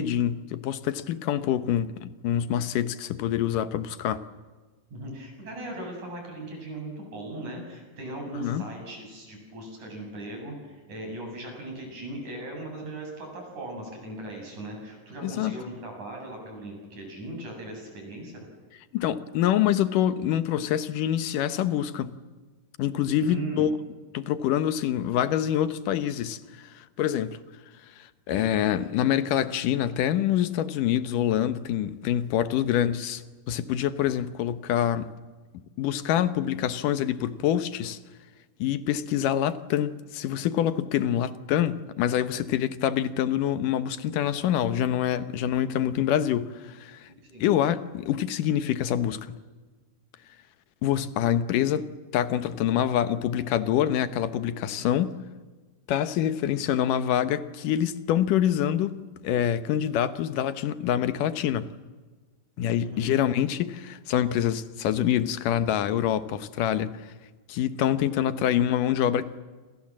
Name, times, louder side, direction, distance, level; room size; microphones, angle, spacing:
voice 1, 0.0-4.2 8.3-8.7 15.2-15.5 18.9-22.1 22.8-23.7 24.1-26.4 26.7-27.4 28.0-33.2 33.5-35.1 35.8-38.0 38.6-47.1 47.4-49.3 50.8-51.9 52.1-55.1 55.9-61.7 62.6-66.9 67.5-69.3, left 10 dB, 75° left, 2.6 m, -26 dB
voice 2, 4.9-18.4 23.2-23.7 41.0-41.2 42.5-42.6 45.6-45.7 47.2-47.5 54.8-54.9 62.8-63.1, right 2 dB, 60° right, 9.3 m, -38 dB
28.5 x 27.0 x 7.5 m
omnidirectional pair, 3.9 m